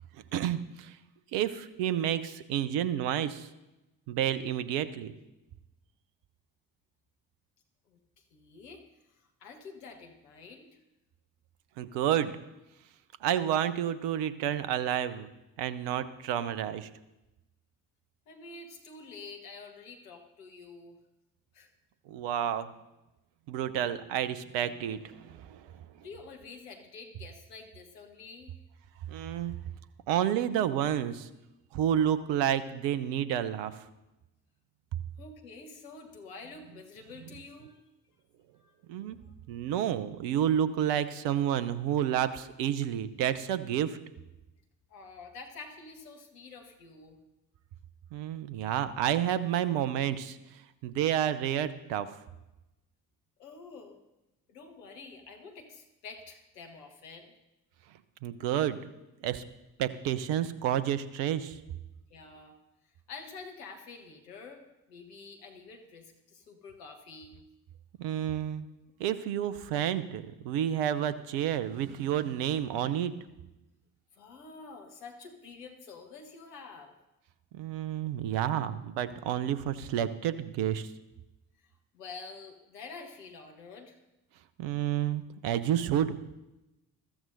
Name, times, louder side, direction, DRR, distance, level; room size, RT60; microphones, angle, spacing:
voice 1, 0.3-1.0 1.3-3.5 4.1-5.1 11.8-12.4 13.2-15.3 15.6-16.9 22.1-22.7 23.5-25.8 29.1-29.6 30.1-31.3 31.7-33.8 38.9-39.2 39.5-44.0 48.1-50.4 50.8-52.1 58.2-58.8 59.2-59.4 59.8-61.6 68.0-68.7 69.0-73.1 77.5-80.9 84.6-86.1, right 10 dB, 60° right, 14 dB, 0.9 m, -30 dB
voice 2, 7.9-8.8 9.2-10.8 18.3-21.0 21.5-21.7 26.0-28.6 35.2-37.8 38.6-38.7 44.9-47.2 53.4-54.0 54.5-57.3 62.1-62.6 62.8-64.6 64.9-67.4 74.1-76.9 81.6-84.0, left 4 dB, 80° left, 3 dB, 1.5 m, -48 dB
20.0 x 14.0 x 2.7 m, 0.97 s
figure-of-eight pair, 45°, 47 cm